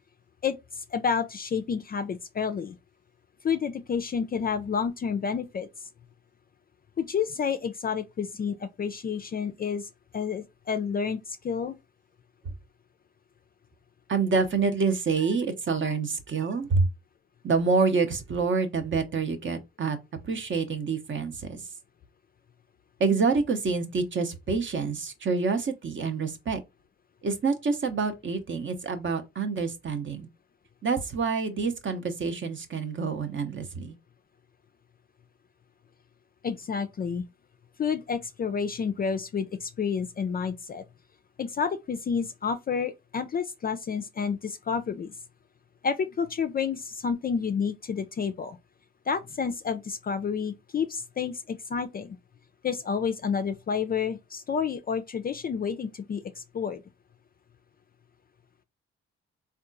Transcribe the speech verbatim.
It's about shaping habits early. Food education can have long term benefits. Would you say exotic cuisine appreciation is a, a learned skill? I'm definitely say it's a learned skill. The more you explore, the better you get at appreciating differences. Exotic cuisine teaches patience, curiosity, and respect. It's not just about eating, it's about understanding. That's why these conversations can go on endlessly. Exactly. Food exploration grows with experience and mindset. Exotic cuisines offer endless lessons and discoveries. Every culture brings something unique to the table. That sense of discovery keeps things exciting. There's always another flavor, story, or tradition waiting to be explored.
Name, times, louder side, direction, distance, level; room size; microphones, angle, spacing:
voice 1, 0.4-2.8 3.4-5.9 7.0-11.7 36.4-37.2 37.8-40.8 41.4-45.1 45.8-48.6 49.1-52.2 52.6-56.8, left 6 dB, 30° left, 0.4 m, -30 dB
voice 2, 14.1-16.9 17.4-20.0 20.2-21.7 23.0-26.6 27.2-30.3 30.8-34.0, right 4 dB, 40° right, 0.7 m, -27 dB
3.5 x 2.3 x 2.5 m
hypercardioid pair, 45°, 30 cm